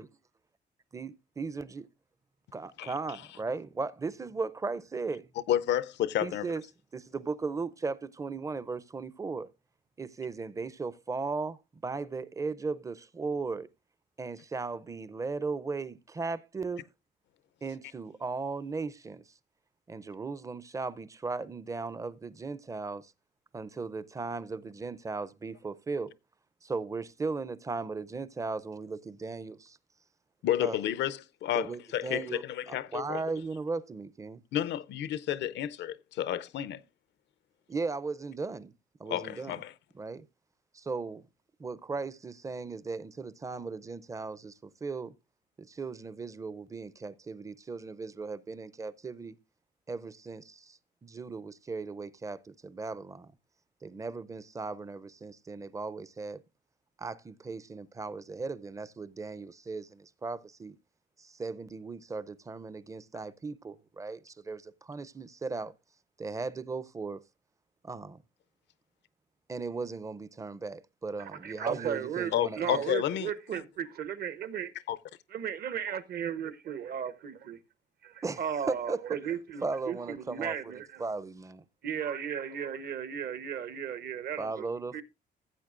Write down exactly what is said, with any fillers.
These these are G- Con, Con, right? What this is what Christ said. What, what verse? What He chapter and verse? says, this is the book of Luke, chapter twenty-one, and verse twenty-four. It says, and they shall fall by the edge of the sword, and shall be led away captive into all nations, and Jerusalem shall be trodden down of the Gentiles until the times of the Gentiles be fulfilled. So we're still in the time of the Gentiles when we look at Daniel's. Were the Uh, believers the uh, way that ta- Daniel. taken away Uh, captive? why Or are the... you interrupting me, King? No, no. You just said to answer it, to uh, explain it. Yeah, I wasn't done. I wasn't Okay, my done. bad. Right. So what Christ is saying is that until the time of the Gentiles is fulfilled, the children of Israel will be in captivity. The children of Israel have been in captivity ever since Judah was carried away captive to Babylon. They've never been sovereign ever since then. They've always had occupation and powers ahead of them. That's what Daniel says in his prophecy. seventy weeks are determined against thy people, right? So there's a punishment set out that had to go forth, um, and it wasn't going to be turned back. But um, yeah, I'll Okay, yield. You can real, want to no, add. Okay, real, let me. real quick, preacher. Let me, let me, Okay. let me, let me answer here real quick, uh, preacher. Uh, cause this is Follow want this to is come off with madness. his folly, man. Yeah, yeah, yeah, yeah, yeah, yeah, yeah, yeah. That'll Follow the.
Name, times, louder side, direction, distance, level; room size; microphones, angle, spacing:
voice 1, 0.9-1.9 2.5-5.3 6.2-6.6 6.9-9.5 10.0-13.7 14.2-16.8 17.6-19.2 19.9-23.1 23.5-26.1 26.6-29.8 30.6-30.8 31.5-34.4 37.7-38.7 39.0-39.6 39.9-40.2 40.7-41.2 41.6-44.5 44.8-45.1 45.6-49.3 49.9-53.3 53.8-56.4 57.0-60.7 61.2-65.7 66.2-67.2 67.8-68.2 69.5-72.8 78.2-79.0 79.6-81.6 84.4-85.0, right 4 dB, 15° right, 0.5 m, -37 dB
voice 2, 5.5-6.5 30.4-33.2 34.5-36.8 39.1-39.7 72.3-73.3 74.9-75.0, left 11 dB, 75° left, 0.5 m, -31 dB
voice 3, 71.2-74.7 75.3-77.6 78.0-81.0 81.8-84.7 84.9-85.0, right 8 dB, 60° right, 0.9 m, -35 dB
15.0 x 7.9 x 2.4 m
cardioid pair, 140°, 18 cm